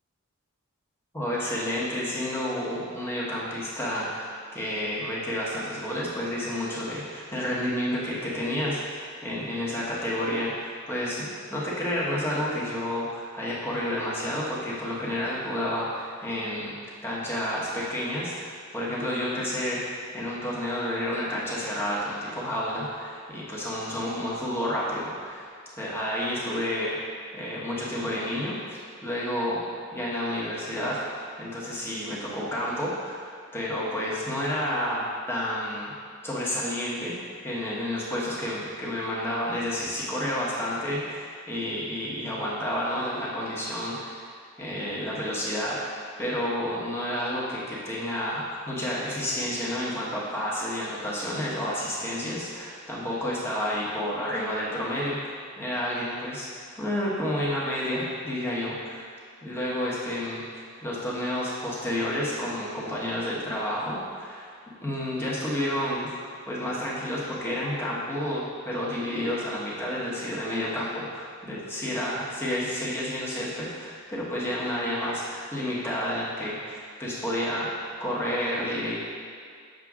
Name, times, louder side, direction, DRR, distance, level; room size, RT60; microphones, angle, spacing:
voice 1, 1.1-16.7 17.0-19.8 20.1-25.5 25.8-27.0 27.3-29.6 29.9-35.9 36.2-37.1 37.4-44.2 44.6-55.2 55.6-59.0 59.4-64.5 64.8-66.1 66.4-79.0, left 1 dB, 10° left, -7 dB, 1.2 m, -30 dB
7.6 x 6.6 x 2.4 m, 2.2 s
head